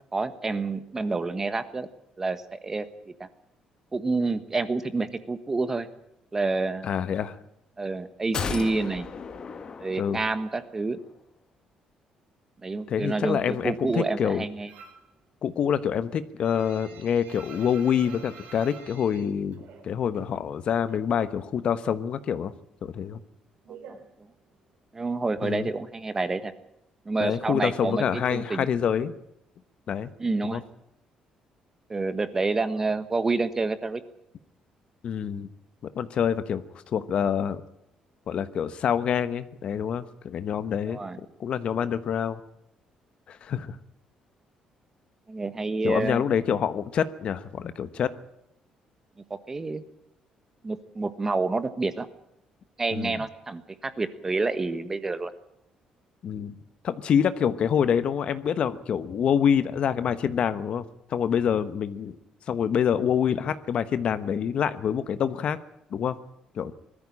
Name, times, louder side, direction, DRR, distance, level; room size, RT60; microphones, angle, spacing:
voice 1, 0.1-1.9 2.2-2.8 3.2-3.3 3.9-5.9 6.3-6.9 7.8-9.1 9.8-11.0 12.6-14.7 24.9-26.5 27.0-28.7 30.2-30.6 31.9-34.0 40.9-41.2 45.3-46.2 49.5-49.8 50.6-52.1 52.8-55.3, right 3 dB, 20° right, 12 dB, 1.4 m, -28 dB
voice 2, 6.8-7.4 10.0-10.2 12.9-14.4 15.4-22.5 22.8-23.2 25.4-25.7 27.2-29.1 29.9-30.1 30.5-30.6 35.0-35.5 35.9-37.6 38.3-42.4 43.3-43.8 45.8-48.1 52.9-53.2 56.2-56.5 56.8-60.8 61.1-62.2 62.5-65.6 65.9-66.2 66.5-66.7, left 8 dB, 50° left, 13 dB, 1.1 m, -26 dB
sound 1, 8.3-10.7 11.0-11.1, left 5 dB, 35° left, 1.5 m, -35 dB
sound 2, 14.7-15.1 15.5-20.3 20.6-21.7 21.9-24.8, right 6 dB, 85° right, 4.2 m, -48 dB
20.5 x 14.0 x 10.0 m, 0.82 s
cardioid pair, 145°, 2 cm